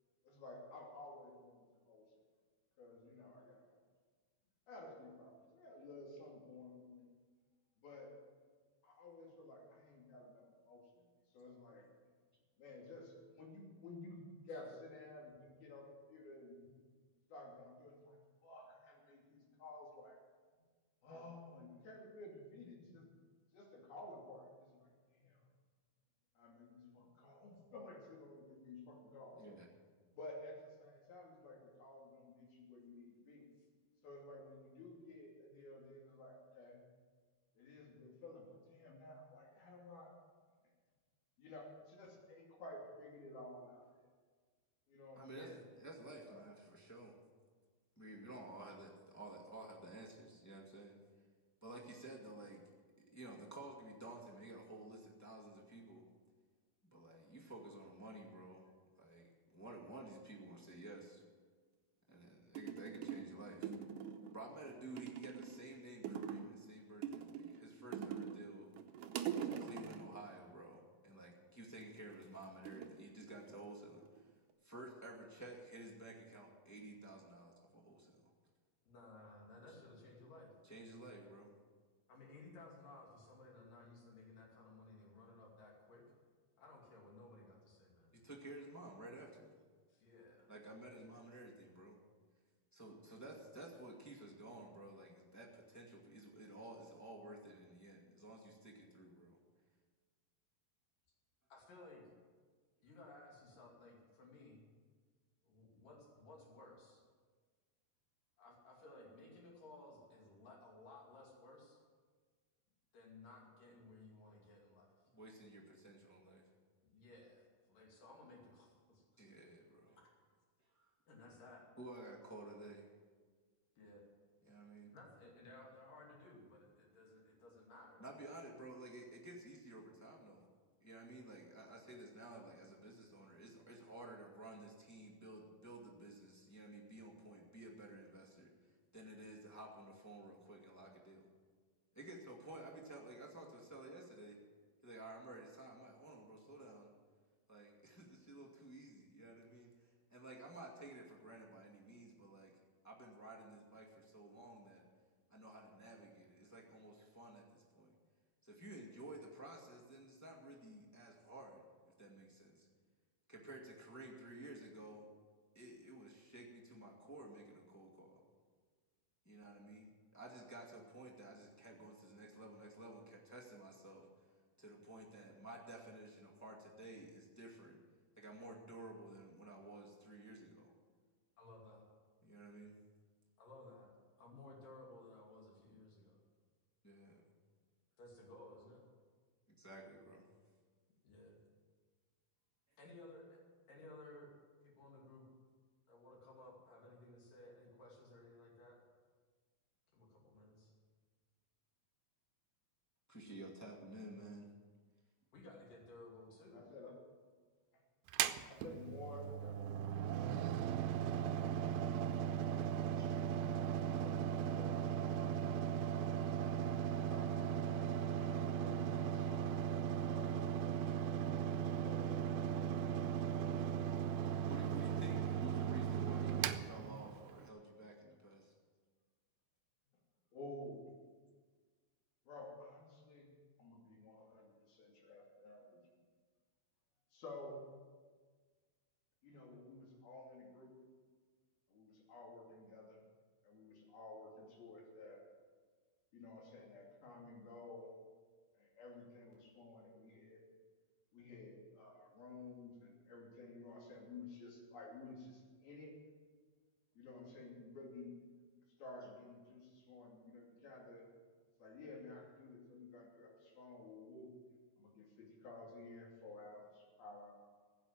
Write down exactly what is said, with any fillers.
It's like I've always wanted to host because you know I got I had a few problems. I got a little something going on with me, but I always feel like I ain't got enough emotion in me. So it's like, man, just when you when you gotta sit down and you get on the computer and you start going through it, it's like, fuck, I gotta make these calls. Like, oh, you can't feel defeated. Just just the calling part. It's like, damn, I make these fucking calls. I'm like sitting over there making these fucking calls. Yeah. But at the same time, it's like the calls don't get you where you need to be. So it's like when you do get a deal, then it's like, okay, it is a good feeling, but damn now, like how do I, you know, just ain't quite figured it all out yet. You know what I I'm mean, saying? that's that's life, man, for sure. We, we don't all have the all the, all have the answers. You know what I'm saying? But like you said though, like you know, the calls can be daunting. Man. You got a whole list of thousands of people, but like you focus on the money, bro. Like one one of these people will say yes, and then they can, they can change your life. Bro, I met a dude. He, he got the same name, Kareem, the same birthday. His first ever deal was in Cleveland, Ohio, bro. And like he was taking care of his mom and everything. He just got into wholesaling. First ever check hit his bank account eighty thousand dollars off of wholesale. Nah, nah, that shit'll change your life. Change his life, bro. I mean, eighty thousand dollars for somebody that's not used to making that kind of money and run it up that quick. I don't care what nobody got to say, man. He took care of his mom right after. Yeah. Like I met his mom and everything, bro. So, so that's that's what keeps us going, bro. Like that potential is it all is all worth it in the end, as long as you stick it through, bro. I feel like you gotta ask yourself, like for me, what's what's worse? I, I feel like making the calls is le a lot less worse than not getting where you want to get in life. Wasting your potential in life. Yeah, like so I'm gonna make the calls. Yeah, bro. And that's that. Who I got called today? Yeah. You know what I mean? Nothing. And they're, they're hard to do, but it, it doesn't it doesn't matter. And I'll be honest, bro. Like it, it gets easier over time, though. You know what I mean? Like I, I say this now, like as a business owner, it's it's harder to run this team, build build the business. You know what I mean? Be on point, be a better investor than it is to hop on the phone real quick and lock a deal. It gets to a point. I be telling, like I talked to a seller yesterday. He's like, all right, I'm ready. It's time. I'm like, hold on, bro, slow down. Like this shit a little too easy. You know what I mean? And like I'm not taking it for granted by any means, but like I've been riding this bike for so long that I know how to navigate it. It's like almost fun at this point. So if you enjoy the process, then it's not really as hard, if that makes sense. Compared to Kareem three years ago, it, it was shake me to my core making a cold call. You know what I mean? I just got to a point that I just kept going to the next level, next level, and kept testing myself to the point that my definition of hard today is different. Like I'm more durable than when I was three years ago. I love that. You know what I mean? I love that. I'm more durable than I was a few years ago. Yeah. That's the goal, isn't it? Exactly, bro. Yeah. Any other any other people in the group that want to come up, have anything to say, any questions or anything like that? Give them a couple minutes. Appreciate y'all tapping in, man. We got to get durable too. I said, I think more. So, you know, when we was all in a group, we was all working together, and we was all working towards that, you know what I'm saying, that common goal, and everything was flowing, and we had, we had uh, rooms and everything, you know what I'm saying, we was just, like, we was just in it, you know what I'm saying, you really started getting the juices flowing, you know, you kind of, it's like, yeah, man, I can do this, let me go and pick up this phone, woo, woo. I'm gonna get fifty calls in, four hours, five hours.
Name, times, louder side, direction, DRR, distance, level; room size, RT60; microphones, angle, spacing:
voice 1, 0.2-2.1 2.8-3.7 4.7-7.1 7.8-8.1 8.8-11.9 12.6-16.8 17.3-20.2 21.0-23.0 23.5-25.4 26.4-29.4 30.1-33.4 34.0-36.8 37.6-40.1 41.4-43.9 44.9-45.6 46.3-46.5 206.5-206.9 207.7-207.8 208.5-210.1 211.3-212.5 213.8-214.7 215.2-216.0 217.1-219.6 219.9-220.5 221.6-222.8 230.3-230.9 232.3-233.3 233.6-235.8 237.1-237.6 239.2-240.7 241.7-243.0 243.4-245.2 246.1-247.9 248.5-250.4 251.1-256.0 257.0-258.1 258.8-261.1 261.6-264.3 264.8-267.3, left 2 dB, 80° left, -1 dB, 4.6 m, -54 dB
voice 2, 45.2-47.1 47.9-51.0 51.6-52.6 53.1-56.0 56.8-58.6 59.0-61.2 62.1-63.7 64.3-68.7 69.3-74.3 74.6-78.2 80.6-81.5 88.1-89.5 90.5-92.0 92.7-99.4 115.1-116.5 119.2-120.0 120.7-120.9 121.8-122.9 124.4-124.9 128.0-130.5 130.8-138.5 138.9-141.3 141.9-144.4 144.8-146.9 147.5-149.7 150.1-152.5 152.8-154.9 155.3-157.9 158.4-162.7 163.3-165.1 165.5-168.2 169.2-174.1 174.6-177.8 178.2-180.7 182.2-182.8 186.8-187.2 189.5-190.3 203.1-204.5 210.6-210.8 213.0-213.2 221.6-221.7 224.5-228.5, right 1 dB, 10° left, -3 dB, 0.9 m, -53 dB
sound 1, 62.1-62.2 62.6-63.3 63.6-64.4 65.0-65.7 66.0-66.6 67.0-68.4 68.7-70.1 71.7-72.2 72.7-73.7 74.0-74.5, right 8 dB, 70° right, 2.2 m, -44 dB
voice 3, 78.9-80.5 82.1-86.1 86.6-88.1 89.9-90.5 90.9-91.1 101.5-102.0 102.8-104.6 105.4-107.0 108.4-111.8 112.9-114.9 116.9-119.2 121.1-121.7 123.8-124.1 124.9-128.0 181.4-181.8 183.4-183.9 184.2-186.2 188.0-188.8 191.0-191.4 192.8-193.4 193.7-194.3 194.6-195.3 195.9-198.8 199.9-200.7 205.3-206.6, left 2 dB, 65° left, -1 dB, 4.1 m, -58 dB
Mechanical fan, 208.1-227.5, right 9 dB, 90° right, 2.5 m, -37 dB
15.5 x 9.0 x 7.5 m, 1.5 s
omnidirectional pair, 4.2 m